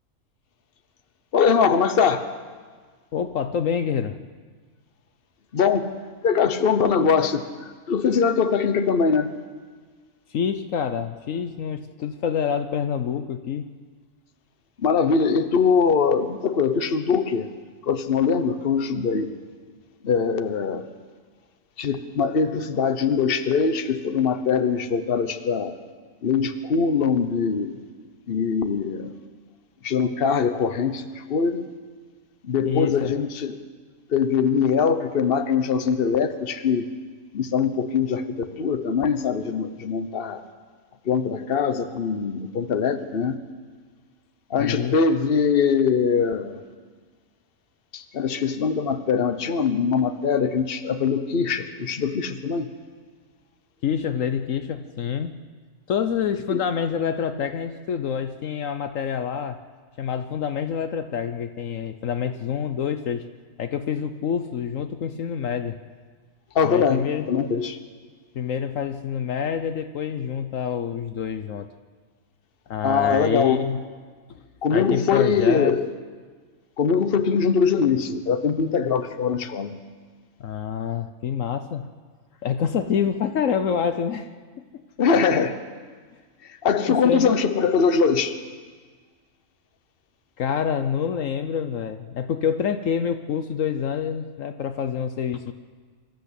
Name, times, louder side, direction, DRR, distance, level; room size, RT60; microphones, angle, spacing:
voice 1, 1.3-2.3 5.5-5.9 6.2-7.5 7.9-9.3 14.8-17.5 17.8-19.3 20.0-20.9 21.8-25.8 26.2-27.8 28.3-29.1 29.8-31.6 32.4-33.6 34.1-36.9 37.3-40.4 41.0-43.4 44.5-46.6 47.9-52.7 56.5-56.6 66.5-67.8 72.8-73.6 74.6-75.9 76.8-79.7 85.0-85.6 86.6-88.3, left 6 dB, 45° left, 10 dB, 1.2 m, -22 dB
voice 2, 3.1-4.2 10.3-13.7 32.6-33.1 44.6-45.0 53.8-55.3 55.9-59.6 60.0-63.2 63.6-65.8 66.6-67.3 68.3-71.7 72.7-73.8 74.7-75.8 80.4-81.9 82.4-84.3 86.9-87.3 90.4-95.5, left 7 dB, 70° left, 9 dB, 1.2 m, -27 dB
24.0 x 13.0 x 8.3 m, 1.5 s
omnidirectional pair, 1.4 m